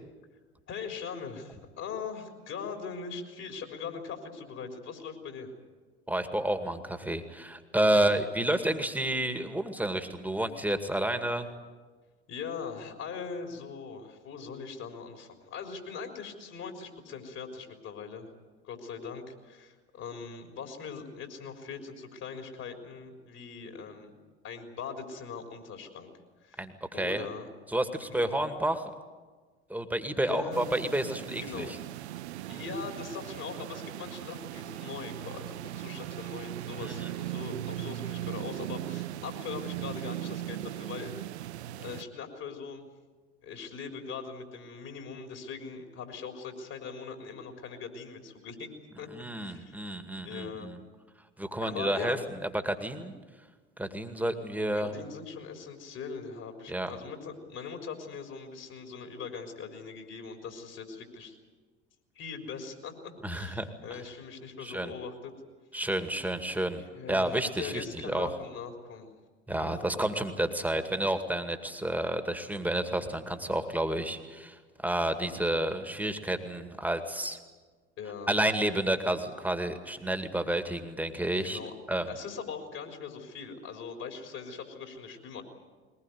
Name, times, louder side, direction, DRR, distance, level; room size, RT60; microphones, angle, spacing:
voice 1, 0.7-5.5 7.9-8.2 12.3-18.3 18.6-24.1 24.4-26.1 26.4-26.6 26.9-27.5 28.1-28.4 30.2-31.0 31.4-31.8 32.5-41.2 41.7-42.9 43.4-48.7 49.0-49.1 49.4-49.8 50.2-50.7 51.6-52.2 54.7-61.4 62.2-65.3 66.8-69.1 69.6-69.9 78.0-78.3 81.4-81.7 82.1-85.4, left 5 dB, 45° left, 4 dB, 3.7 m, -41 dB
voice 2, 6.1-11.5 26.6-27.3 27.7-28.9 29.7-31.7 36.8-37.1 49.1-50.8 51.4-52.4 52.6-53.2 53.8-54.9 56.7-56.9 63.2-63.7 64.6-64.9 65.7-66.8 67.1-68.3 69.5-77.4 78.3-81.6 81.9-82.1, right 1 dB, 5° right, 8 dB, 2.1 m, -30 dB
sound 1, 30.5-42.0, right 14 dB, 70° right, 0.6 m, -38 dB
21.5 x 19.5 x 9.3 m, 1.4 s
figure-of-eight pair, 65°, 34 cm